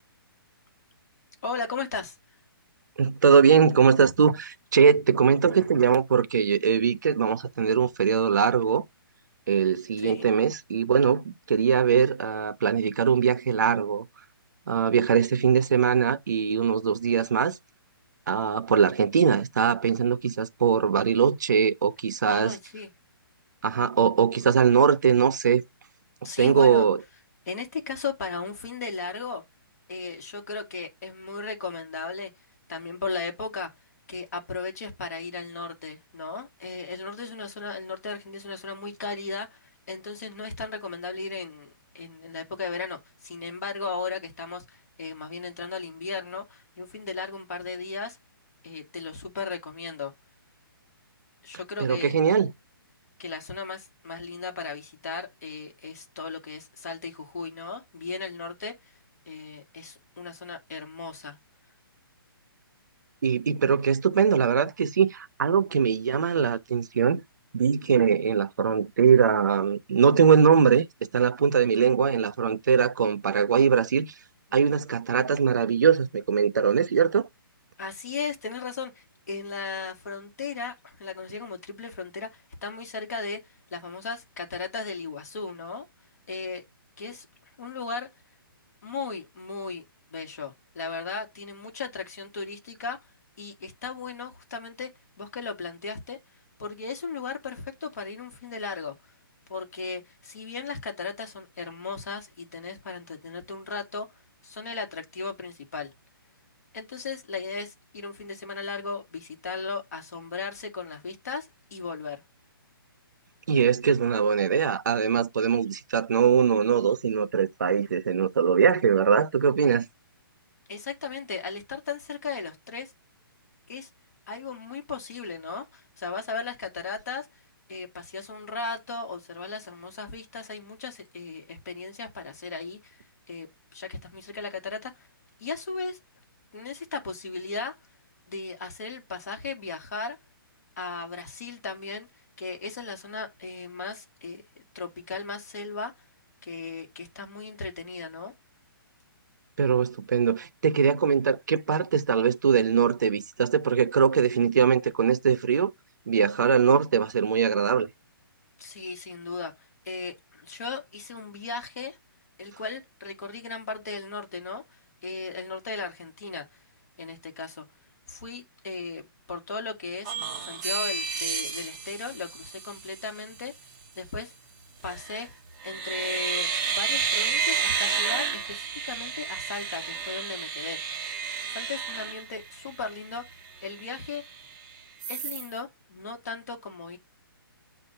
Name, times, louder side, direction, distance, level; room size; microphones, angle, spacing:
voice 1, 1.4-2.2 10.0-10.3 22.3-22.9 26.2-26.9 27.5-29.4 29.9-32.3 32.7-33.7 34.1-48.2 48.6-50.1 51.4-52.2 53.2-58.9 59.3-61.4 77.8-85.9 86.3-86.6 87.0-87.3 87.6-88.1 88.8-89.8 90.1-93.0 93.4-96.2 96.6-98.9 99.5-104.1 104.4-105.9 106.7-112.2 120.7-122.9 123.7-123.9 124.3-127.3 127.7-133.0 133.3-134.9 135.4-136.0 136.5-137.8 138.3-140.2 140.8-142.1 142.4-145.9 146.4-148.3 158.6-162.0 162.4-166.6 167.0-167.7 168.1-170.1 170.4-173.5 174.0-174.3 174.8-175.3 175.6-180.8 181.5-183.3 183.6-184.2 185.1-187.0, left 4 dB, 45° left, 1.8 m, -36 dB
voice 2, 3.0-8.8 9.5-14.1 14.7-17.5 18.3-22.5 23.6-25.6 26.2-27.0 51.8-52.5 63.2-67.2 67.5-70.8 71.1-74.1 74.5-77.3 113.5-119.9 149.6-155.7 156.1-157.9, right 7 dB, 50° right, 0.7 m, -21 dB
eerie-metalic-noise, 170.0-173.1 174.9-175.2 175.6-182.9 183.3-183.4 183.7-184.6 185.0-185.5, right 6 dB, 10° right, 0.6 m, -31 dB
7.4 x 2.6 x 5.3 m
hypercardioid pair, 175°, 12 cm